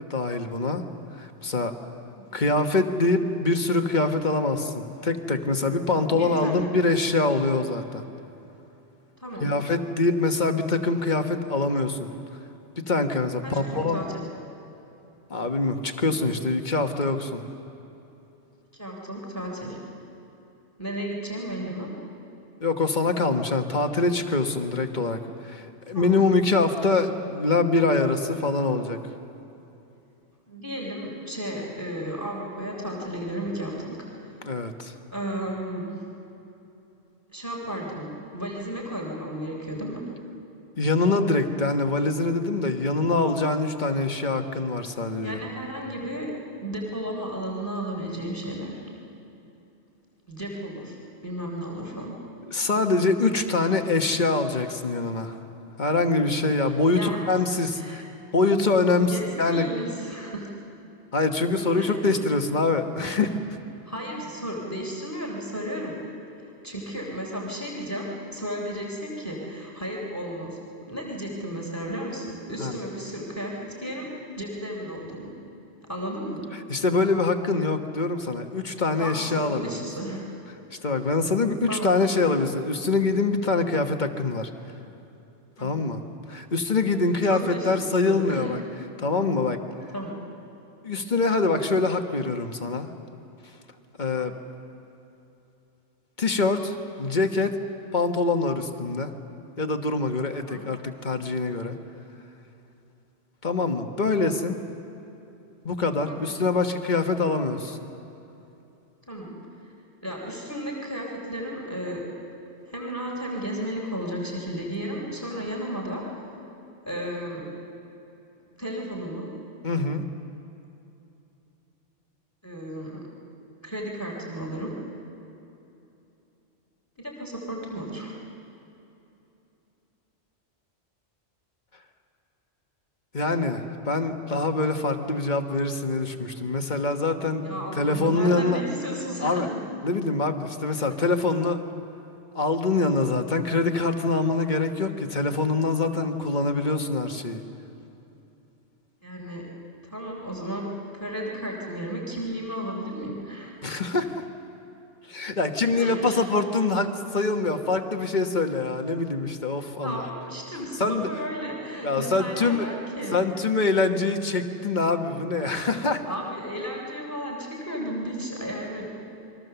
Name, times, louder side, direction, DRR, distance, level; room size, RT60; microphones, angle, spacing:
voice 1, 0.1-0.8 1.2-1.7 2.3-8.0 9.4-12.1 12.9-14.0 15.3-17.4 22.6-29.0 34.4-34.9 40.8-45.4 52.5-55.4 55.8-58.0 58.3-59.7 61.1-63.4 72.6-72.7 76.5-79.8 80.8-84.5 85.6-86.0 86.3-88.6 89.0-89.6 90.8-92.9 94.0-94.3 96.2-97.6 97.9-99.1 99.6-101.8 103.4-104.5 105.6-107.8 119.6-120.0 133.1-137.5 137.8-138.6 139.2-139.5 139.8-141.6 142.3-147.4 153.6-154.2 155.1-160.1 160.8-161.1 161.8-162.7 163.1-166.0, left 3 dB, 45° left, 6 dB, 1.4 m, -24 dB
voice 2, 6.0-6.7 9.2-9.5 13.4-14.1 18.7-19.8 20.8-21.9 25.9-26.2 30.5-34.0 34.2-34.3 35.1-36.0 37.3-40.0 45.2-46.3 46.6-48.8 50.3-52.1 56.9-57.2 57.7-58.1 59.0-60.5 61.8-62.2 63.8-65.9 66.6-70.6 70.9-74.1 74.3-75.3 75.9-76.5 79.0-80.3 81.7-82.0 85.6-85.7 87.3-88.6 89.9-90.1 94.1-94.3 100.5-100.7 106.0-106.3 109.1-109.4 110.0-112.0 112.7-116.0 116.8-117.5 118.6-119.3 122.4-123.0 123.6-124.7 127.0-128.1 137.4-139.7 140.9-141.0 149.0-149.5 149.8-150.6 150.9-153.5 155.6-156.2 159.8-163.2 166.1-169.2, equal, 15° left, -2 dB, 3.5 m, -33 dB
28.5 x 22.5 x 6.9 m, 2.9 s
omnidirectional pair, 1.2 m